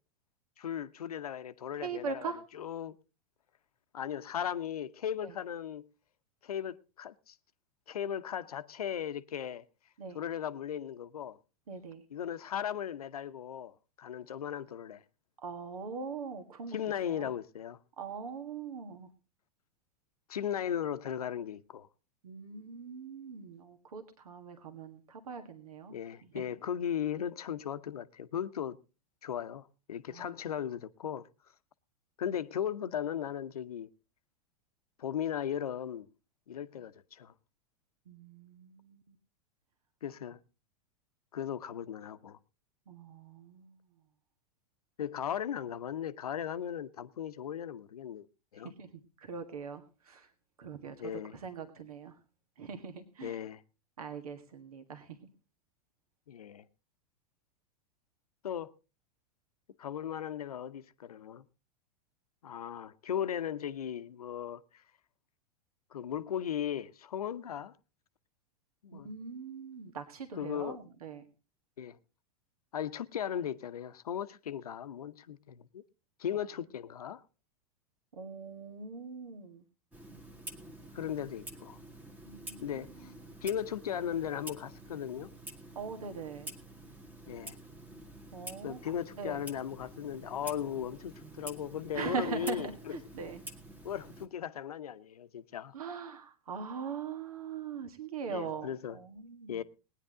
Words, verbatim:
줄 줄에다가 이렇게 돌을 매달아 가지고 쭉 아니요 사람이 케이블카는 네. 케이블카 케이블카 자체에 이렇게 네. 도르래가 물려 있는 거고 네네. 이거는 사람을 매달고 가는 조그만한 도르래. 어, 짚라인이라고 있어요. 어. 짚라인으로 들어가는 게 있고. 음, 어, 그것도 다음에 가면 타봐야겠네요. 예, 예, 거기는 참 좋았던 것 같아요. 거기도 좋아요. 이렇게 산책하기도 좋고. 근데 겨울보다는 나는 저기 봄이나 여름 이럴 때가 좋죠. 음. 그래서 그래도 가볼 만하고. 어. 가을에는 안 가봤네. 가을에 가면은 단풍이 좋으려나 모르겠네요. 그러게요. 그러게요. 저도 예. 그 생각 드네요. 예. 알겠습니다. 예. 또 가볼 만한 데가 어디 있을까나? 아, 겨울에는 저기 뭐 그 물고기 송어인가? 음, 낚시도 그거, 해요? 네. 예. 아니 축제하는 데 있잖아요. 송어 축제인가? 뭔 축제인지? 빙어 축제인가? 오. 그런 데도 있고. 근데 빙어 축제 하는 데는 한번 갔었거든요. 어, 네네. 예. 그 빙어 축제 네. 하는 데 한번 갔었는데, 아유, 엄청 춥더라고. 근데 얼음이, 네. 얼음 두께가 장난이 아니에요, 진짜. 아, 신기해요. 예, 그래서, 예.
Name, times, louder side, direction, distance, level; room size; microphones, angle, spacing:
voice 1, 0.6-2.3 2.6-2.9 3.9-5.9 6.4-7.3 7.9-9.6 10.1-11.4 12.1-13.7 14.0-15.0 16.7-17.8 20.3-21.9 25.9-28.8 29.2-31.3 32.2-33.9 35.0-36.1 36.5-37.3 40.0-40.4 41.3-42.4 45.0-48.3 48.5-48.7 51.0-51.4 53.2-53.6 56.3-56.7 58.4-58.7 59.8-61.4 62.4-64.8 65.9-67.7 68.8-69.1 70.4-70.8 71.8-72.0 72.7-75.8 76.2-77.2 80.9-81.8 82.6-83.1 83.4-85.3 87.3-87.6 88.6-93.0 93.8-95.7 98.3-99.0 99.5-99.6, left 9 dB, 70° left, 0.8 m, -37 dB
voice 2, 1.8-2.4 5.2-5.3 10.0-10.2 11.7-12.0 15.4-16.8 17.1-17.3 18.0-19.1 22.2-26.5 30.1-30.4 38.1-39.2 42.9-43.8 48.6-50.3 50.6-52.2 52.6-53.4 54.0-55.2 68.9-71.3 78.1-79.6 82.3-83.1 85.8-86.5 88.3-89.4 91.9-93.4 95.7-99.6, right 5 dB, 65° right, 1.8 m, -41 dB
Clock, 79.9-94.3, right 1 dB, 10° right, 1.6 m, -48 dB
19.0 x 10.0 x 3.7 m
figure-of-eight pair, 95°, 20 cm